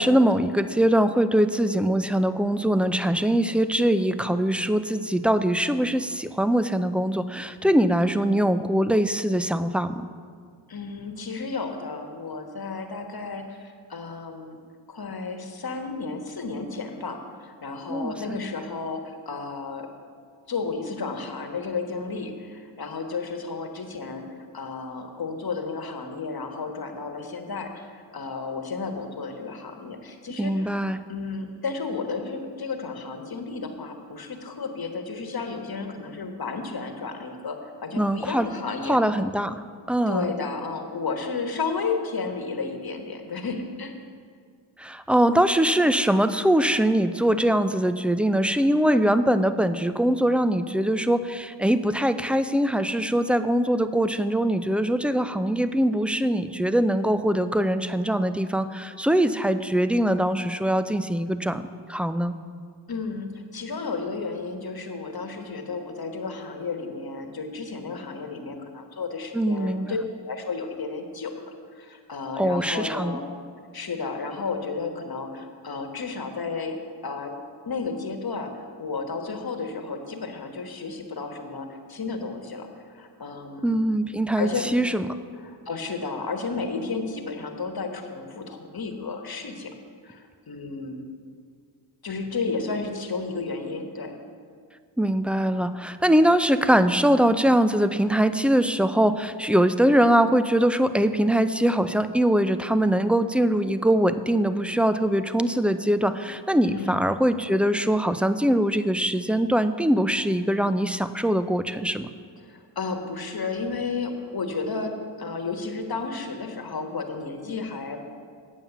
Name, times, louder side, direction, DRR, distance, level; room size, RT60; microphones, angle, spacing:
voice 1, 0.0-10.0 17.9-18.4 30.4-31.0 38.0-38.4 38.9-40.3 44.8-61.6 61.9-62.3 69.3-70.0 72.4-73.2 83.6-85.1 95.0-112.1, right 1 dB, 5° right, 11 dB, 0.4 m, -22 dB
voice 2, 10.7-14.6 14.9-19.9 20.5-24.3 24.5-30.8 31.1-39.0 40.1-43.9 62.9-71.3 71.7-73.3 73.7-77.4 77.6-82.7 82.9-83.8 84.4-84.8 85.4-89.7 90.0-91.1 92.0-94.2 106.7-107.0 112.4-118.0, left 4 dB, 50° left, 5 dB, 1.4 m, -32 dB
8.8 x 7.3 x 6.9 m, 2.1 s
cardioid pair, 50°, 47 cm